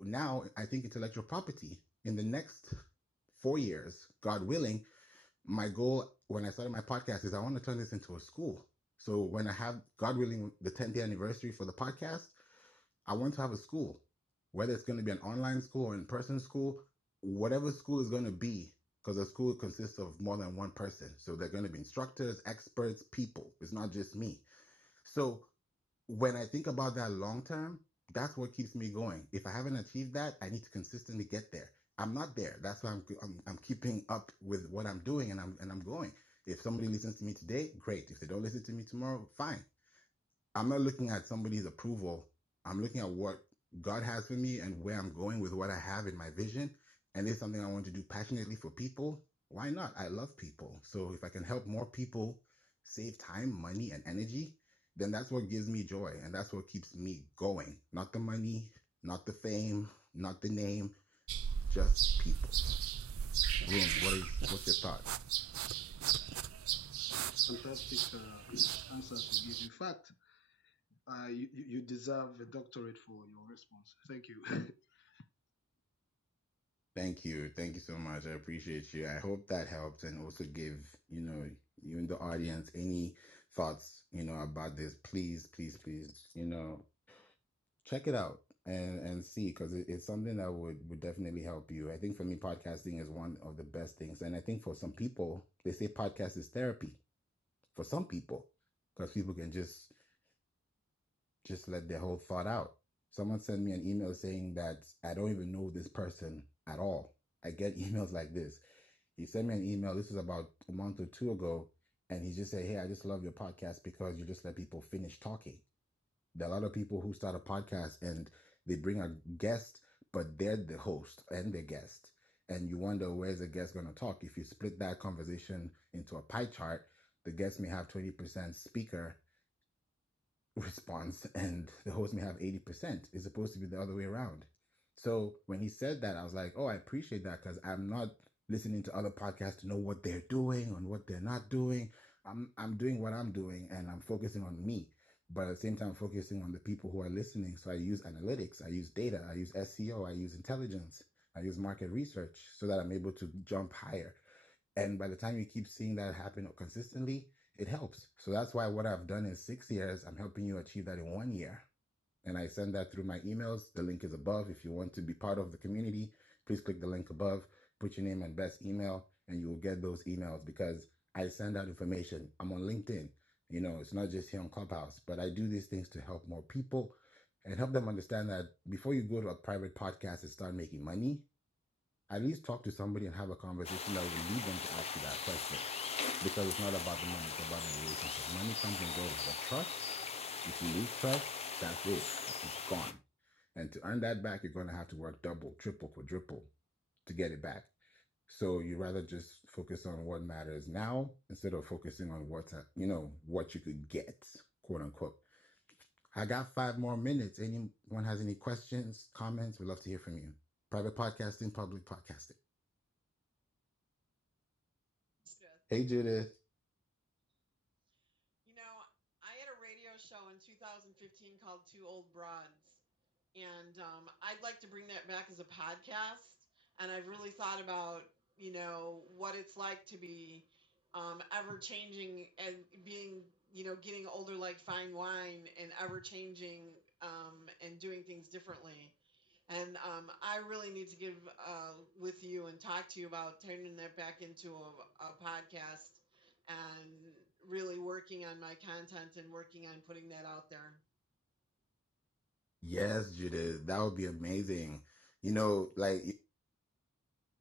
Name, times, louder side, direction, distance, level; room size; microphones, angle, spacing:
voice 1, 0.0-1.8 2.0-2.9 3.3-8.6 9.0-14.0 14.5-16.8 17.2-18.7 19.0-25.5 26.1-27.8 28.1-31.7 32.0-40.0 40.5-42.2 42.6-43.4 43.7-49.2 49.5-54.5 55.0-61.0 61.7-62.4 63.7-65.0 77.0-86.8 87.1-87.3 87.8-88.4 88.6-97.0 97.7-98.4 99.0-100.0 101.4-102.7 103.1-107.1 107.4-111.7 112.1-115.6 116.3-129.2 130.6-134.5 135.0-138.1 138.5-151.0 151.3-161.6 162.2-170.8 171.1-173.1 173.5-181.2 182.1-185.6 186.2-189.9 190.4-193.0 193.3-196.5 197.1-198.0 198.3-205.6 206.1-210.3 210.7-212.3 215.7-216.4 252.6-256.1, left 1 dB, 10° left, 0.7 m, -40 dB
sound 1, 61.3-69.7, right 9 dB, 85° right, 0.5 m, -34 dB
voice 2, 67.2-70.5 71.1-75.2, left 3 dB, 55° left, 1.0 m, -45 dB
sound 2, 183.6-192.9, left 6 dB, 30° left, 1.2 m, -40 dB
voice 3, 215.3-215.6 218.5-218.9 219.2-222.6 223.3-228.1 228.4-230.7 230.9-238.9 239.3-250.8, right 2 dB, 25° right, 2.1 m, -47 dB
9.5 x 7.2 x 4.8 m
head